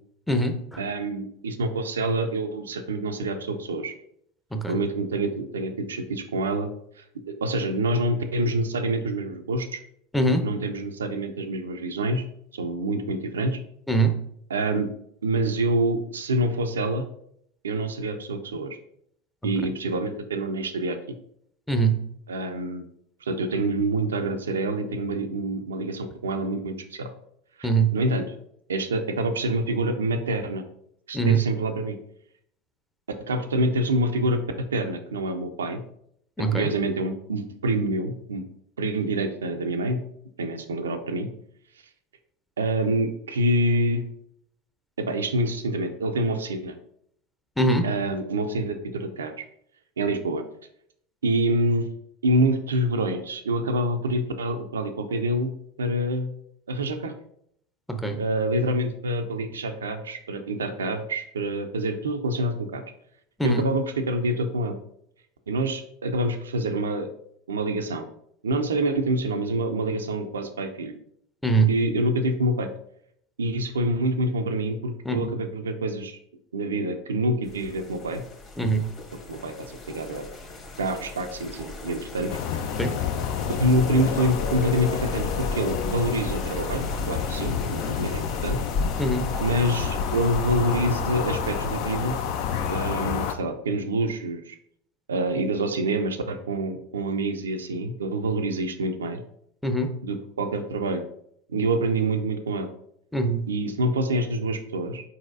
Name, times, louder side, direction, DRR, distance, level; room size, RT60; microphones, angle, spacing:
voice 1, 0.3-0.8 4.5-4.7 10.1-10.4 13.9-14.1 19.4-19.5 21.7-22.0 27.6-27.9 31.1-31.4 36.4-36.7 47.6-47.8 57.9-58.2 63.4-63.6 71.4-71.7 75.0-75.2 78.6-78.9 82.8-82.9 89.0-89.3 99.6-99.9 103.1-103.5, right 3 dB, 5° left, 5 dB, 0.6 m, -22 dB
voice 2, 0.8-3.9 4.7-6.7 7.0-7.1 7.4-9.8 10.4-12.2 12.5-13.6 14.5-14.9 15.2-17.1 17.6-18.8 19.4-21.0 22.3-22.8 23.2-27.1 27.6-28.3 28.7-30.6 31.1-31.9 33.3-35.8 36.5-38.4 38.8-40.0 40.4-41.3 42.6-44.0 45.0-46.8 47.8-49.4 50.0-50.4 51.2-51.9 52.2-55.5 55.8-56.3 56.7-57.1 58.2-62.8 63.4-64.7 65.5-67.1 67.5-68.1 68.4-70.9 71.7-72.7 73.4-76.2 76.5-78.2 79.3-80.3 80.8-82.3 83.5-88.6 89.4-92.2 92.7-94.6 95.1-99.2 100.0-101.0 101.5-102.7 103.5-105.0, right 1 dB, 75° right, 7 dB, 0.4 m, -26 dB
Egg Drop Soup, 77.4-92.8, left 3 dB, 35° left, 1.5 m, -35 dB
sound 1, 82.3-93.3, left 8 dB, 55° left, 0.4 m, -30 dB
4.4 x 4.0 x 2.5 m, 0.70 s
figure-of-eight pair, 80°, 0 cm